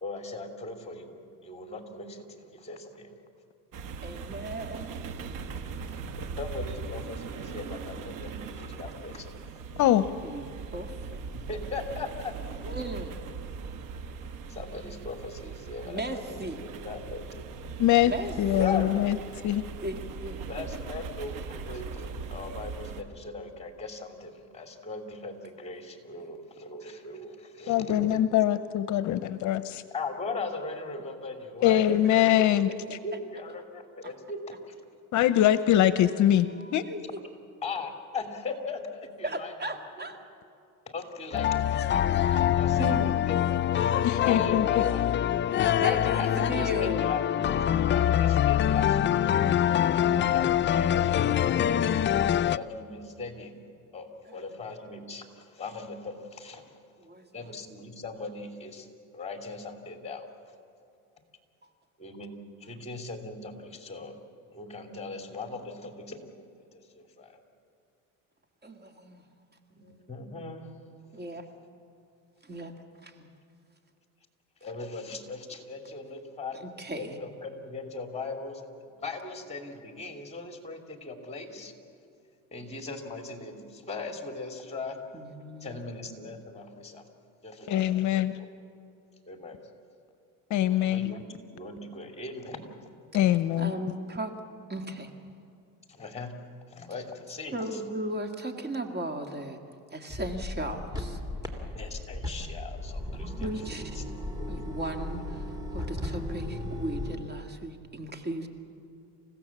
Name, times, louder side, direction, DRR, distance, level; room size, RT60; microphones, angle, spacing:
voice 1, 0.0-3.2 6.4-9.4 11.3-12.6 14.5-17.4 18.5-18.9 20.5-27.9 29.9-31.8 32.6-32.7 33.0-34.7 37.6-39.5 40.0-40.1 40.9-43.4 44.2-45.1 45.7-47.6 47.9-49.3 50.2-52.0 52.5-53.6 53.9-56.7 57.3-58.9 59.1-60.3 62.0-64.2 64.5-66.3 66.7-67.4 69.7-71.1 74.6-76.6 77.0-78.6 79.0-81.7 82.5-85.0 85.6-87.1 87.4-88.5 89.3-89.7 90.8-92.6 95.9-96.3 96.7-97.8 101.7-104.0 104.4-104.6, left 3 dB, 20° left, 4 dB, 2.9 m, -39 dB
sound 1, 3.7-23.0, right 5 dB, 70° right, 1.5 m, -40 dB
voice 2, 4.0-4.9 5.7-5.9 10.2-11.2 12.6-13.2 15.9-16.6 18.0-18.9 19.8-20.5 32.1-32.3 32.9-33.0 36.6-37.2 39.2-40.2 42.7-43.3 43.9-44.4 45.8-47.1 50.0-50.4 54.3-54.4 57.0-57.3 68.6-69.3 71.1-71.5 72.4-72.7 73.0-73.3 76.8-77.2 85.1-85.8 93.3-94.4 94.7-95.1 97.5-99.6 99.9-101.2 101.5-101.6 103.2-104.0 104.5-105.4 105.7-108.5, right 1 dB, 30° right, 5 dB, 1.9 m, -37 dB
voice 3, 17.8-18.1 18.4-19.2 19.4-19.6 27.7-29.8 31.6-32.7 35.1-36.5 36.7-36.8 44.0-44.7 45.5-45.7 87.7-88.3 90.5-91.1 93.1-93.7, left 12 dB, 60° left, 13 dB, 0.8 m, -23 dB
sound 2, 41.3-52.6, left 10 dB, 35° left, 0.5 m, -24 dB
sound 3, 100.1-107.2, left 1 dB, 10° right, 2.6 m, -36 dB
28.5 x 16.0 x 7.3 m, 2.5 s
cardioid pair, 115°, 33 cm